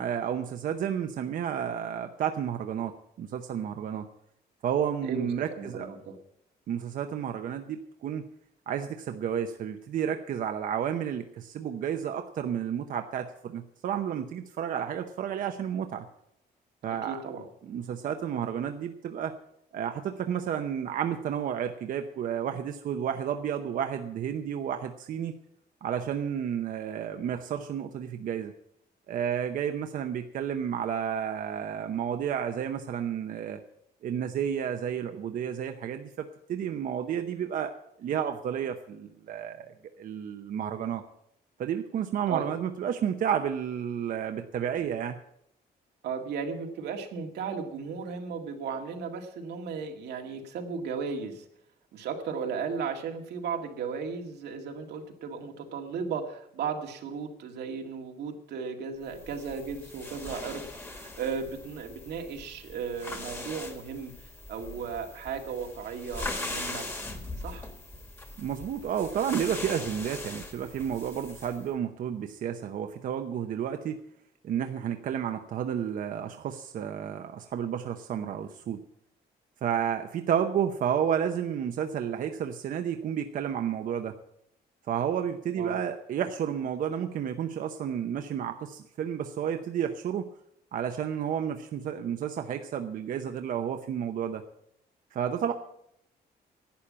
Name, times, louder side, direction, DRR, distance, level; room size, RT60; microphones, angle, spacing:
voice 1, 0.0-2.9 3.2-4.1 4.6-5.9 6.7-8.2 8.7-16.1 16.8-17.2 17.6-19.3 19.7-25.3 25.8-28.5 29.1-33.6 34.0-37.7 38.0-41.0 41.6-45.2 68.4-74.0 74.4-78.8 79.6-84.1 84.9-90.3 90.7-94.4 95.1-95.5, right 8 dB, 55° right, 6 dB, 0.8 m, -31 dB
voice 2, 5.0-6.1 17.0-17.4 42.3-42.5 46.0-51.5 51.9-66.9 67.4-67.7 85.6-85.8, right 5 dB, 85° right, 3 dB, 2.0 m, -35 dB
sound 1, 59.1-71.6, left 2 dB, 15° left, 1.6 m, -40 dB
11.5 x 9.0 x 8.5 m, 0.76 s
cardioid pair, 175°, 17 cm